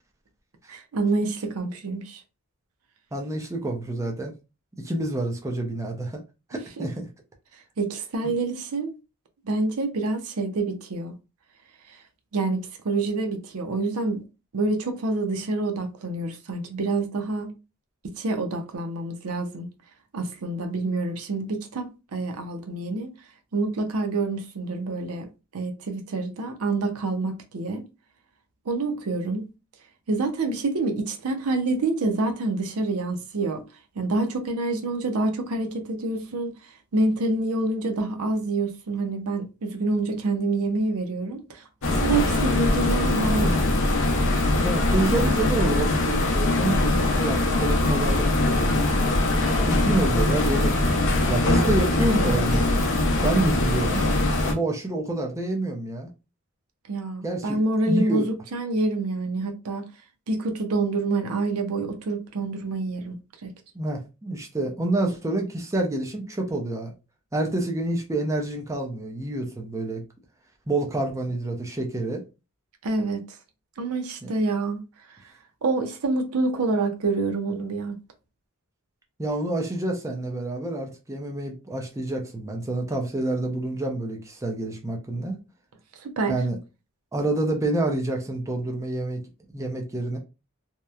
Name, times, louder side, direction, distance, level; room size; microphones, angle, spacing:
voice 1, 0.7-2.2 6.8-6.9 7.8-8.9 9.4-11.1 12.3-14.2 14.5-17.5 18.0-19.7 20.1-23.1 23.5-25.3 25.5-27.8 28.7-29.5 30.1-33.6 34.0-36.5 36.9-43.7 52.0-52.4 56.9-59.8 60.3-63.5 72.8-73.4 73.8-74.8 75.6-78.0 86.0-86.4, right 3 dB, 85° right, 0.5 m, -27 dB
voice 2, 3.1-4.3 4.8-6.2 6.5-7.1 8.2-8.4 44.6-48.8 49.6-52.6 53.2-54.1 54.4-56.1 57.2-58.3 63.7-66.9 67.3-70.0 70.7-72.2 74.2-74.3 79.2-85.4 86.3-86.6 87.1-89.2 89.5-90.2, right 2 dB, 15° right, 0.5 m, -28 dB
sound 1, 41.8-54.5, left 2 dB, 60° left, 0.6 m, -22 dB
2.9 x 2.1 x 2.3 m
head